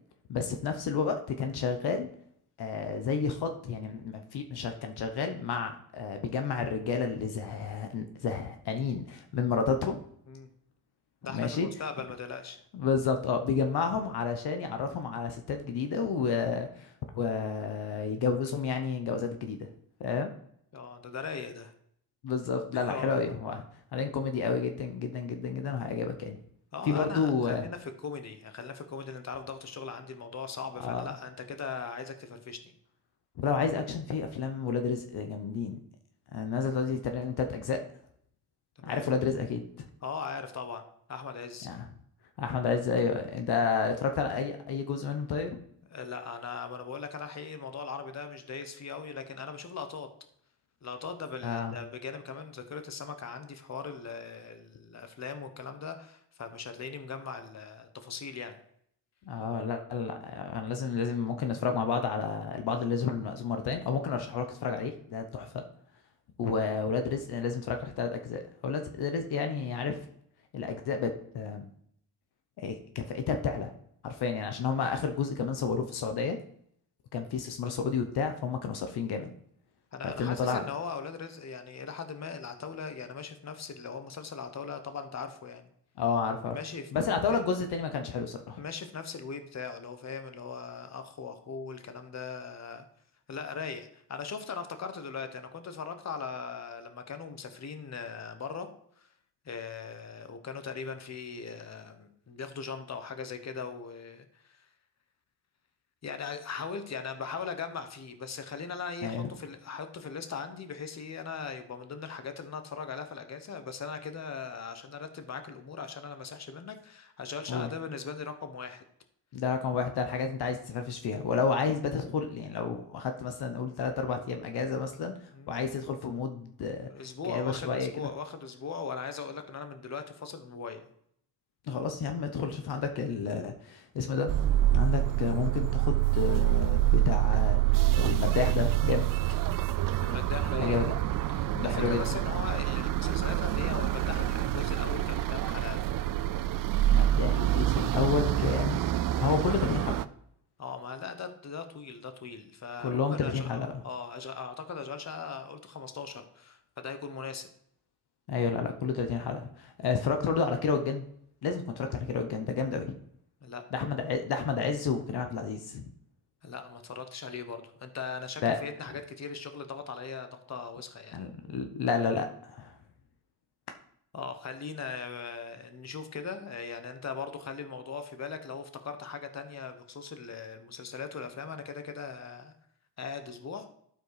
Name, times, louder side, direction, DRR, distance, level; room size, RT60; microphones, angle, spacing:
voice 1, 0.3-2.1 2.6-10.0 11.3-11.7 12.7-19.6 20.0-20.3 22.2-23.6 23.9-26.4 26.8-27.7 30.8-31.1 33.4-35.8 36.3-37.8 38.8-39.9 41.6-41.9 42.4-45.6 51.4-51.8 59.3-65.6 66.4-70.0 70.5-71.7 72.6-73.7 74.0-76.4 77.1-79.3 80.0-80.6 86.0-86.6 86.9-88.6 109.0-109.3 117.5-117.7 119.3-125.1 125.5-126.9 127.2-128.1 131.7-134.3 134.7-139.1 140.6-140.9 141.5-142.0 146.9-148.8 149.2-150.0 152.8-153.8 158.3-161.0 161.4-162.9 163.7-165.8 168.4-168.6 171.1-172.8, left 6 dB, 75° left, 6 dB, 1.0 m, -31 dB
voice 2, 11.2-12.6 13.6-13.7 20.7-21.7 22.7-23.4 26.7-32.7 38.8-39.0 40.0-40.8 41.1-41.7 45.9-50.1 50.8-58.6 79.9-85.7 86.5-86.9 87.3-87.4 88.6-92.8 93.3-98.7 99.0-99.1 99.4-104.7 106.0-118.8 125.3-125.5 126.9-130.9 140.0-140.9 141.3-145.8 150.6-157.5 163.4-163.6 166.4-171.2 174.1-182.5 183.0-183.7, left 6 dB, 40° left, 9 dB, 1.2 m, -39 dB
sound 1, 134.3-150.1, right 14 dB, 55° right, 0.5 m, -26 dB
12.0 x 4.5 x 4.8 m, 0.67 s
cardioid pair, 80°, 39 cm